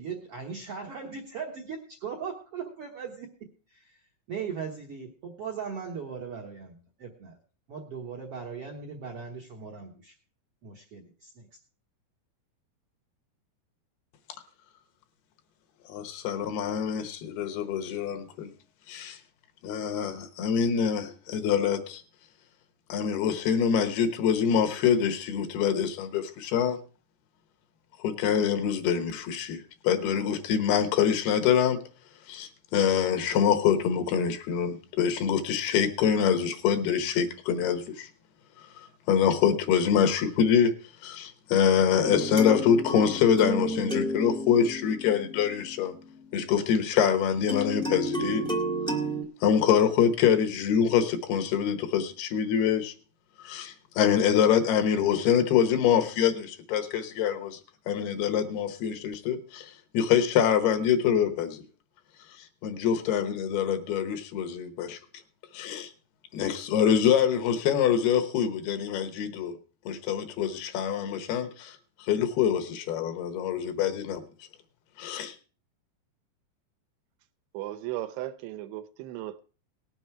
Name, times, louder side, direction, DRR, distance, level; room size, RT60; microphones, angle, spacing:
voice 1, 0.0-3.3 3.7-4.0 4.3-7.4 7.7-10.1 10.6-11.5, right 6 dB, 65° right, 0 dB, 1.4 m, -38 dB
voice 2, 15.9-18.5 18.9-19.2 19.6-22.0 22.9-26.8 28.0-31.8 32.3-38.1 38.6-40.7 41.0-45.9 46.3-48.5 49.4-52.9 53.4-57.6 57.9-61.6 62.6-65.0 65.5-65.9 66.3-69.6 69.9-74.2 75.0-75.4, left 8 dB, 75° left, 8 dB, 3.0 m, -25 dB
sound 1, 42.0-46.3 47.5-49.2, right 1 dB, 5° left, 0.4 m, -32 dB
voice 3, 77.5-79.4, right 15 dB, 85° right, 11 dB, 2.9 m, -36 dB
19.0 x 7.2 x 4.5 m, 0.38 s
omnidirectional pair, 4.6 m